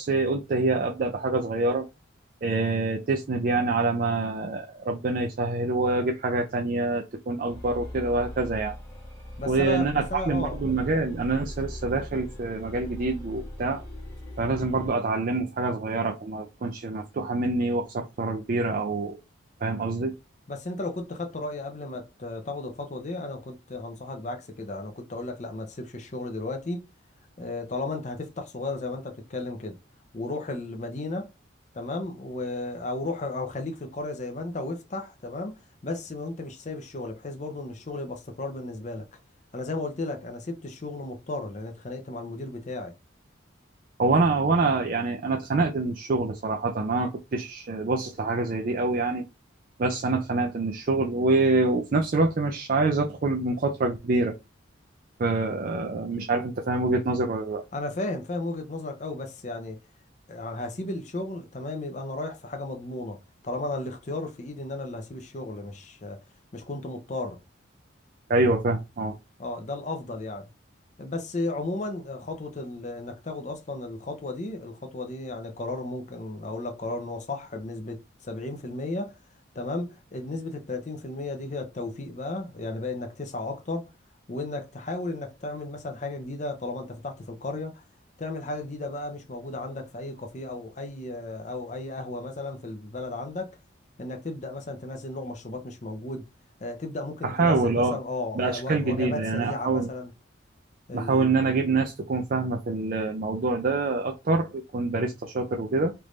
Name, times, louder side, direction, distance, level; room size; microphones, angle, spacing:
voice 1, 0.0-1.9 2.4-8.7 9.5-13.8 14.4-19.2 19.6-20.1 44.0-49.3 49.8-54.3 55.2-57.6 68.3-69.2 97.2-98.0 98.3-99.9 100.9-105.9, right 3 dB, 45° right, 0.4 m, -26 dB
sound 1, 7.5-15.0, left 1 dB, 15° left, 1.3 m, -40 dB
voice 2, 9.4-10.6 20.5-26.8 27.4-29.8 30.1-31.3 31.7-39.1 39.5-42.9 57.7-59.8 60.3-63.2 63.4-66.2 66.5-67.4 69.4-70.5 71.0-79.2 79.5-83.9 84.3-87.8 88.2-93.6 94.0-96.3 96.6-100.1 100.9-101.3, left 2 dB, 35° left, 0.6 m, -34 dB
3.3 x 2.5 x 3.1 m
head